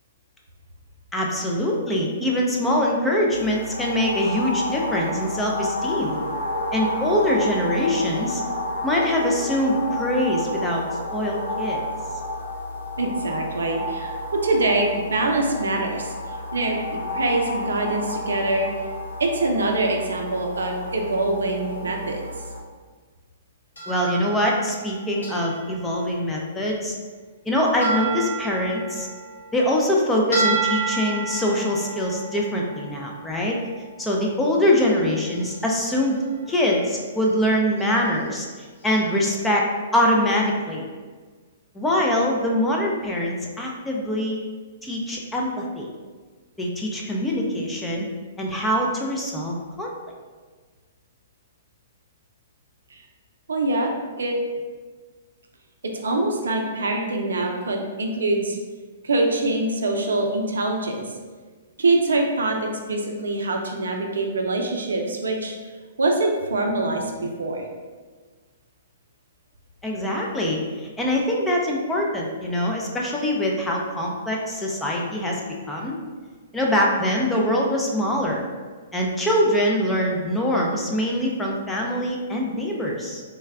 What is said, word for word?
Absolutely. Even small encouragements can make a huge difference in self esteem. And older generations might have assumed praise without spoiled kids. Exactly. Well, today, balance matters. You know, praise and guidance together. It's another example of evolving methods. Well, you know what? Speaking of evolving methods, you know, I've noticed parents, they also focus on teaching social skills differently now, right? So the older generations assumed kids would learn manners and respect automatically, while the modern parents actively teach empathy. They teach communication and how to resolve conflict. Well, yeah, it it's almost like parenting now con- includes coaching social intelligence. Kids are taught explicitly how to navigate relationships, which wasn't formalized before. Exactly. And I think that's important, you know, especially with how complex society has become. You know, back then, the world was smaller, and children learned norms mainly from family and neighbors.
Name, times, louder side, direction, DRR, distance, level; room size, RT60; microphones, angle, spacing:
voice 1, 1.1-6.2 6.7-8.4 8.8-10.8 11.1-11.8 23.9-26.9 27.5-29.1 29.5-33.6 34.0-36.2 36.5-38.5 38.8-39.7 39.9-40.8 41.7-44.4 44.8-45.9 46.6-48.1 48.4-49.9 69.8-75.4 75.7-75.9 76.5-78.4 78.9-83.2, left 1 dB, 10° left, -2 dB, 0.6 m, -23 dB
sound 1, 3.3-22.6, left 1 dB, 70° left, 0.8 m, -31 dB
voice 2, 13.0-16.1 16.5-18.7 19.2-22.3 53.5-53.9 54.2-54.4 56.0-58.6 59.0-61.0 61.8-65.5 66.0-67.7, right 2 dB, 80° right, 2 dB, 0.5 m, -24 dB
sound 2, 23.8-24.9 25.2-25.9 27.8-30.0 30.3-33.5 34.8-35.9 36.1-36.7 37.2-37.3 37.8-37.9 38.8-38.9, right 4 dB, 90° left, 1.4 m, -31 dB
3.3 x 2.2 x 3.4 m, 1.5 s
hypercardioid pair, 120°, 0 cm